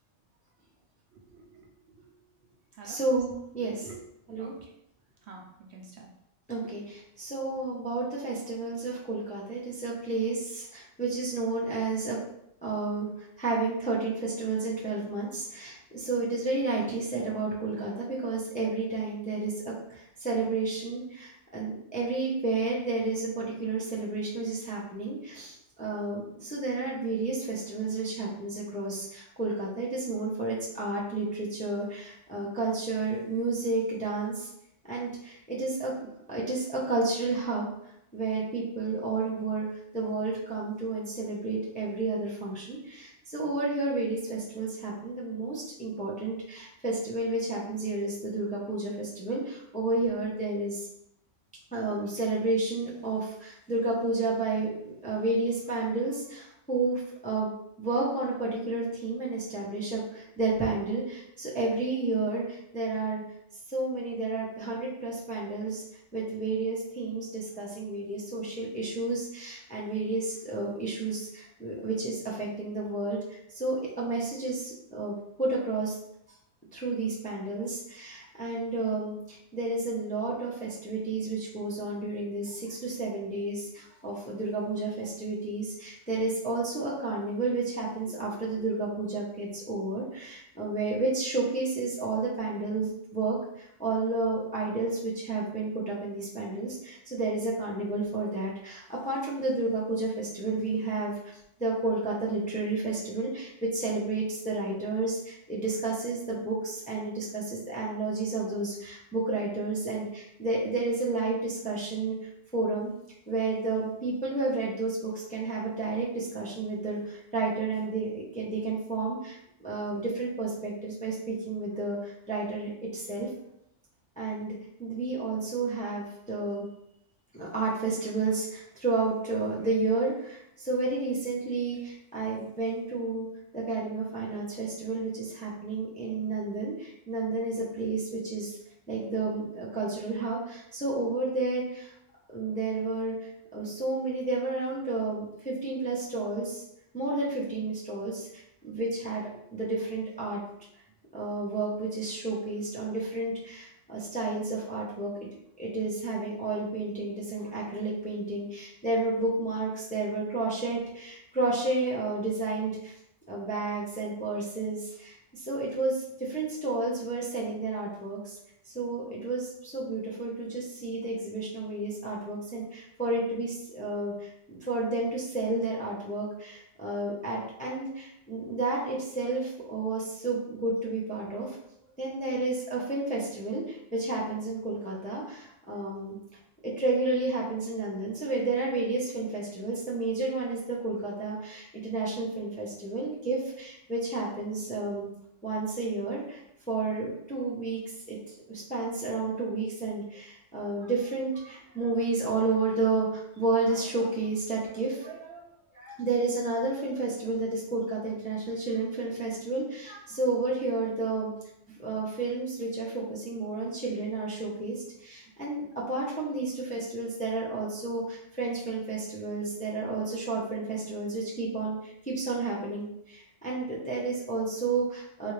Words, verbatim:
Hello? So, yes. Hello. Okay. Huh, you can start. Okay. So, about the festivals of Kolkata, it is a place which is known as a uh, having thirteen festivals in twelve months. So, it is very rightly said about Kolkata because every time there is a celebration, and everywhere there is a particular celebration which is happening. Uh, so there are various festivals which happens across Kolkata. It is known for its art, literature, uh, culture, music, dance, and it is a it is a cultural hub where people all over the world come to and celebrate every other function. So over here, various festivals happen. The most important festival which happens here is the Durga Puja festival. Over here, there is um, celebration of Durga Puja by uh, various pandals who f- uh, work on a particular theme and establish a, their pandal. So every year there are so many, there are one hundred plus pandals with various themes discussing various social issues and various uh, issues w- which is affecting the world. So a message is uh, put across through these pandals, and um, there is a lot of festivities which goes on during this six to seven days of Durga Puja festivities. There is also a carnival which happens after the Durga Puja gets over, uh, where which showcases all the pandals work, all the idols which have been put up in these pandals. So there is a carnival for that. Apart from the Durga Puja festival, we have the Kolkata Literary Festival, which celebrates the writers. It discusses the books and it discusses the analogies of those book writers, and there, there is a live discussion forum where the people who have read those books can have a direct discussion with the writer, and they can they can form uh, different perspectives by speaking with the writer itself. And we also have the uh, art festivals throughout uh, the year. So very recently, I went to the Academy of Finance Festival, which is happening in Nandan. Nandan is a place which is like the um, uh, cultural hub. So over there, um, there were uh, so many. There were around um fifteen plus stalls, more than fifteen stalls, which had the different art uh, work which is showcased on different uh, styles of artwork. It, it is having oil painting, it is having acrylic painting. There were bookmarks, there were crochet, crochet uh, designed uh, bags and purses. So it was different stalls were selling their artworks. So it was so beautiful to just see the exhibition of various artworks, and for it to be s- uh, for them to sell their artwork uh, at and that itself was so good to be part of. Then there is a film festival which happens in Kolkata. Um, it regularly happens in London. So where there are various film festivals. The major one is the Kolkata International Film Festival, K I F, which happens um, once a year for two weeks. It spans around two weeks, and uh, different movies all over the world is showcased at K I F. There is another film festival, that is Kolkata International Children Film Festival. So over here, the uh, films which are focusing more on children are showcased. And apart from these two festivals, there are also French film festivals. There are also short film festivals which keep on keeps on happening. And there is also uh,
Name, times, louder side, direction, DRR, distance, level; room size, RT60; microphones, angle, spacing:
voice 1, 1.1-2.1 2.7-3.0 3.8-4.0 4.3-4.7 5.2-6.1 6.6-6.8 50.0-50.1 88.1-88.7 89.9-90.0 148.7-148.8 149.3-149.4, right 4 dB, 65° right, 0 dB, 0.8 m, -49 dB
voice 2, 2.8-3.9 4.3-4.5 6.5-12.2 12.6-34.5 34.9-37.7 38.1-39.7 39.9-50.9 51.7-57.5 57.8-63.2 63.7-65.8 66.1-75.1 75.4-75.9 76.7-101.1 101.6-112.2 112.5-112.9 113.3-123.3 124.2-126.7 127.3-133.3 133.5-138.6 138.9-141.9 142.3-143.2 143.5-146.6 146.9-150.4 151.1-155.1 155.6-162.9 163.3-168.4 168.7-181.6 182.0-186.2 186.6-195.1 195.4-196.4 196.7-197.8 198.1-205.4 205.7-211.3 211.8-225.3, right 3 dB, 10° left, -6 dB, 0.5 m, -31 dB
3.8 x 2.3 x 3.1 m, 0.77 s
omnidirectional pair, 1.3 m